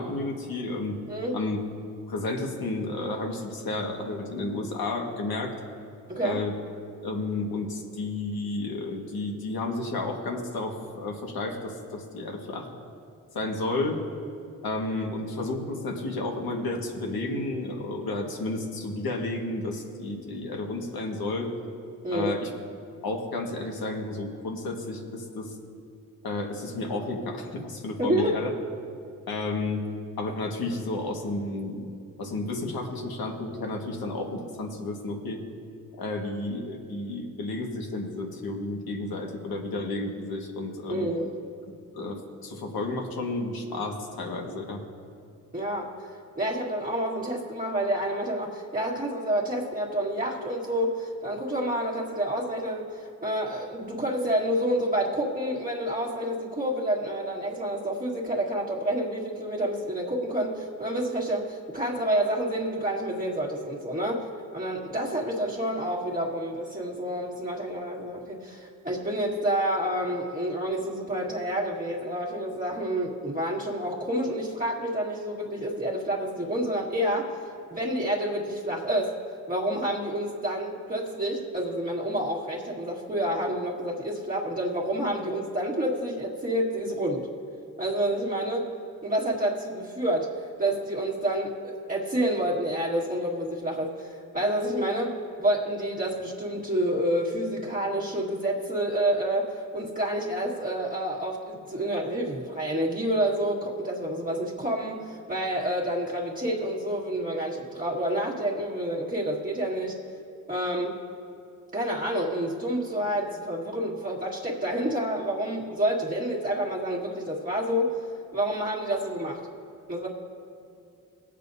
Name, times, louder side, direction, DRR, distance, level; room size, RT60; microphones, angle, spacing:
voice 1, 0.0-1.0 1.3-1.6 2.1-5.5 6.2-6.5 7.0-12.7 13.3-14.0 14.6-21.5 22.1-22.5 23.0-25.6 26.2-28.5 29.3-29.8 30.2-31.9 32.2-35.4 35.9-41.1 41.9-44.8, left 2 dB, 75° left, 1 dB, 1.8 m, -32 dB
voice 2, 6.1-6.4 22.0-22.3 28.0-28.4 40.9-41.3 45.5-45.9 46.4-64.3 64.5-77.3 77.7-79.1 79.5-87.3 87.8-88.7 89.0-90.3 90.6-110.0 110.5-111.0 111.7-118.0 118.3-119.5 119.9-120.1, right 1 dB, 25° right, -4 dB, 1.9 m, -28 dB
19.5 x 8.4 x 2.8 m, 2.5 s
cardioid pair, 60°, 36 cm